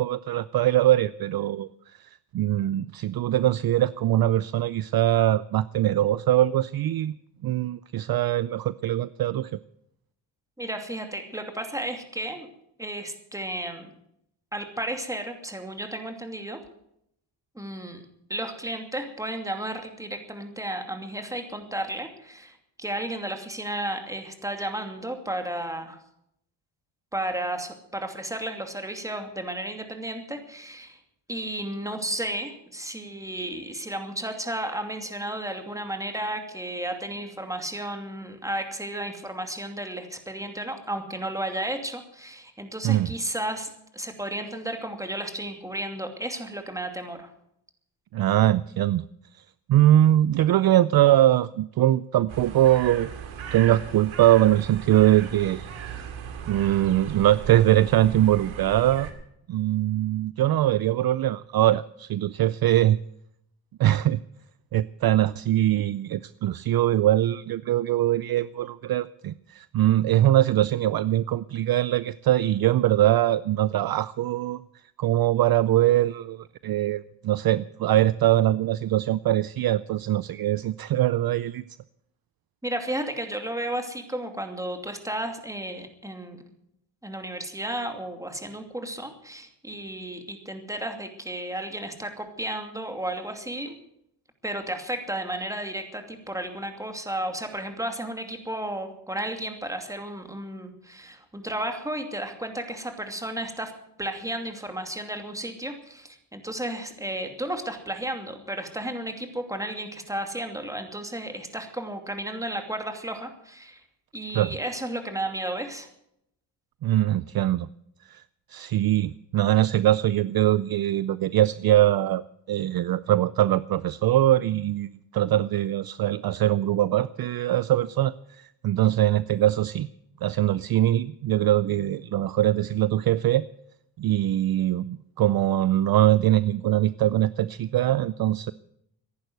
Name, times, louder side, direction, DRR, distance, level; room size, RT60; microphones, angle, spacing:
voice 1, 0.0-1.7 2.3-7.1 7.4-9.5 42.8-43.1 48.1-49.0 49.7-53.1 53.5-55.6 56.5-59.1 59.5-63.0 63.8-64.2 64.7-74.6 75.0-81.6 114.3-114.5 116.8-117.7 118.1-118.2 118.5-122.2 122.5-129.9 130.2-133.4 134.0-138.5, right 13 dB, 50° right, 18 dB, 0.5 m, -22 dB
voice 2, 10.6-12.5 12.8-13.9 14.5-16.6 17.5-18.0 18.3-26.0 27.1-31.0 31.3-47.3 82.6-86.4 87.0-93.8 94.4-103.7 104.0-113.8 114.1-115.9, right 1 dB, 5° right, 5 dB, 2.6 m, -33 dB
sound 1, 52.3-59.1, right 7 dB, 85° right, 2.5 m, -38 dB
15.0 x 11.0 x 8.0 m, 0.75 s
cardioid pair, 100°, 47 cm